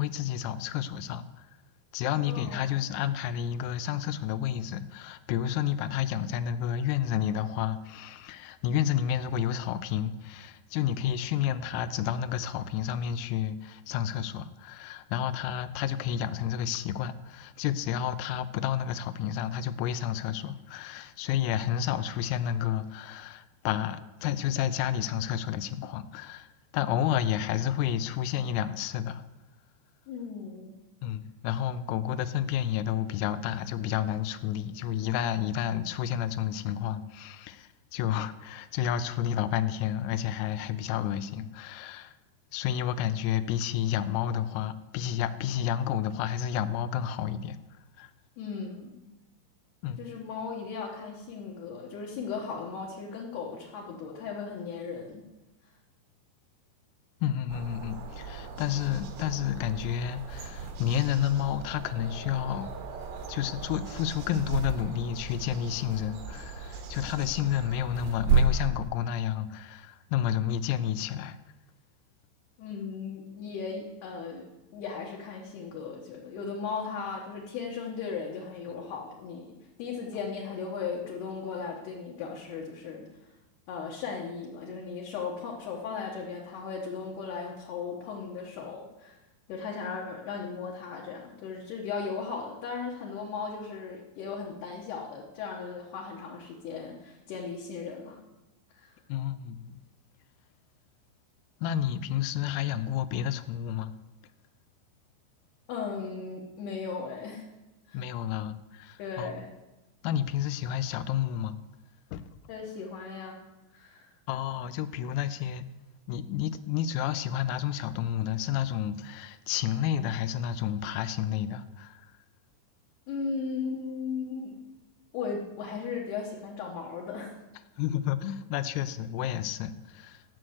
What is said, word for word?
会自己找厕所上，只要你给它就是安排了一个上厕所的位置，比如说你把它养在那个院子里的话，你院子里面如果有草坪，就你可以训练它只到那个草坪上面去上厕所，然后它它就可以养成这个习惯，就只要它不到那个草坪上，它就不会上厕所，所以也很少出现那个把在就在家里上厕所的情况，但偶尔也还是会出现一两次的。嗯嗯，然后狗狗的粪便也都比较大，就比较难处理，就一旦一旦出现了这种情况，就就要处理老半天，而且还还比较恶心。所以我感觉比起养猫的话，比起养比起养狗的话，还是养猫更好一点。嗯。就是猫一定要看性格，就是性格好的猫其实跟狗差不多，它也会很粘人。嗯嗯嗯嗯嗯，但是但是感觉粘人的猫它可能需要就是做付出更多的努力去建立信任，就它的信任没有那么没有像狗狗那样那么容易建立起来。嗯，也呃也还是看性格，我觉得有的猫它就是天生对人就很友好，你第一次见面它就会主动过来对你表示就是呃善意嘛，就是你手碰手放在这边，它会主动过来用头碰你的手，就是它想让让你摸它，这样就是这是比较友好的。当然很多猫就是也有很胆小的，这样就花很长时间建立信任嘛。嗯，那你平时还养过别的宠物吗？嗯，没有哎。没有了。对。哦，那你平时喜欢小动物吗？呃，喜欢呀。哦，就比如那些，你你你主要喜欢哪种小动物呢？是那种禽类的，还是那种爬行类的？嗯，我我还是比较喜欢长毛的。那确实，我也是。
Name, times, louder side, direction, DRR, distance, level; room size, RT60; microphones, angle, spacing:
voice 1, 0.0-1.5 1.9-26.5 26.7-29.2 31.0-42.1 42.5-47.6 48.0-48.1 49.8-50.1 57.2-62.7 63.3-71.4 99.1-99.8 101.6-103.9 107.9-109.4 110.0-111.6 112.1-112.3 114.3-115.7 116.1-122.0 127.8-130.2, left 10 dB, 90° left, 13 dB, 3.3 m, -30 dB
voice 2, 2.3-2.8 30.1-30.7 48.4-48.9 50.0-55.2 72.6-83.1 83.7-89.2 89.5-98.2 98.7-98.9 105.7-107.4 107.9-108.1 109.0-109.5 112.5-113.4 113.7-114.1 123.1-124.6 125.1-127.3 127.9-128.0, left 5 dB, 70° left, -2 dB, 2.7 m, -37 dB
sound 1, 57.5-68.7, right 5 dB, 70° right, 3.3 m, -33 dB
13.0 x 6.2 x 7.8 m, 1.0 s
omnidirectional pair, 6.0 m